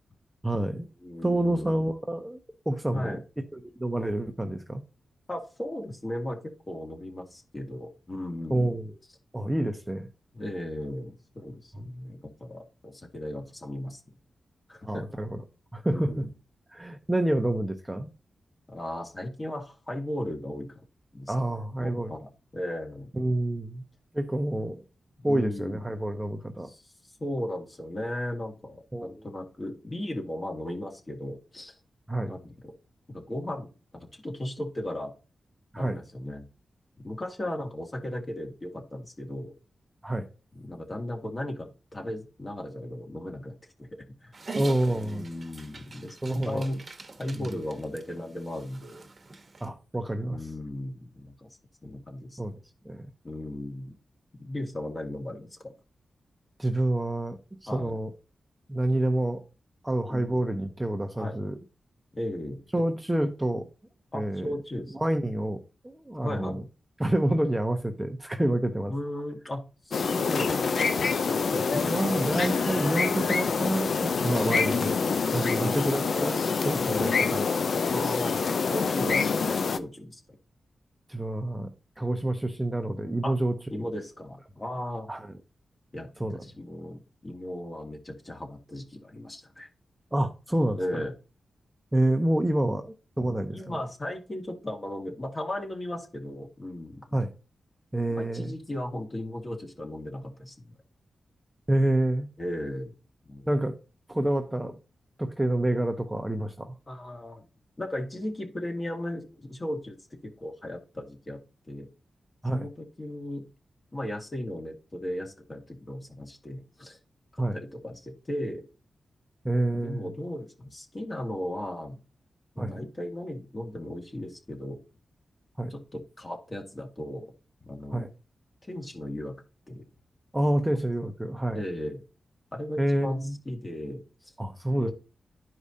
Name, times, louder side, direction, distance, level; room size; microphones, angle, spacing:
voice 1, 0.4-0.9 1.2-2.4 2.7-3.2 3.5-4.8 8.5-9.0 9.3-10.1 14.8-15.4 15.7-16.3 16.7-18.1 21.3-22.1 23.1-23.8 24.1-24.8 25.2-26.7 28.9-29.2 32.1-32.3 35.7-36.0 40.0-40.3 44.5-45.3 46.2-46.7 47.3-47.5 49.6-50.5 52.4-52.5 52.8-53.1 56.6-58.1 58.7-59.4 59.8-61.5 62.7-63.7 64.1-64.5 64.9-65.6 65.8-66.6 67.0-68.9 71.7-75.0 75.3-77.4 81.1-81.7 82.0-83.9 85.1-85.3 86.2-86.4 90.1-90.8 91.9-92.9 93.2-93.8 97.1-97.3 97.9-98.5 101.7-102.3 103.5-103.7 104.1-104.7 105.2-106.7 112.4-112.7 117.4-117.6 119.4-120.1 122.6-122.8 125.6-125.7 127.9-128.1 130.3-131.6 132.8-133.4 134.4-134.9, right 1 dB, 15° right, 0.8 m, -28 dB
voice 2, 1.0-1.8 2.9-3.2 5.3-8.7 10.3-14.0 14.7-15.1 15.9-16.3 18.7-20.8 21.1-23.1 25.2-25.8 26.6-26.8 27.2-31.7 32.3-32.8 33.1-35.1 35.8-36.4 37.0-39.5 40.5-43.5 43.8-44.3 44.9-46.8 47.2-49.0 50.2-51.5 51.8-52.4 53.2-54.0 54.4-55.7 57.7-58.0 60.1-60.4 61.2-61.4 62.1-62.6 64.1-65.0 66.2-66.6 68.9-72.0 74.3-74.8 75.4-76.0 76.9-77.2 77.9-80.2 83.2-83.4 83.7-85.1 85.9-89.7 90.8-91.1 93.5-97.1 98.1-100.7 102.4-102.9 103.3-103.5 106.9-107.4 107.8-110.0 110.2-111.4 111.7-111.9 112.5-113.4 113.9-117.0 117.3-118.6 119.7-122.0 122.6-124.8 125.7-127.3 127.6-128.1 128.6-129.4 129.7-129.8 131.5-132.0 132.5-134.0 134.8-134.9, left 1 dB, 35° left, 1.9 m, -36 dB
Dog, 44.3-49.7, right 3 dB, 45° right, 1.1 m, -44 dB
sound 1, 69.9-79.8, left 5 dB, 70° left, 0.5 m, -26 dB
11.5 x 4.8 x 2.8 m
cardioid pair, 55°, 0 cm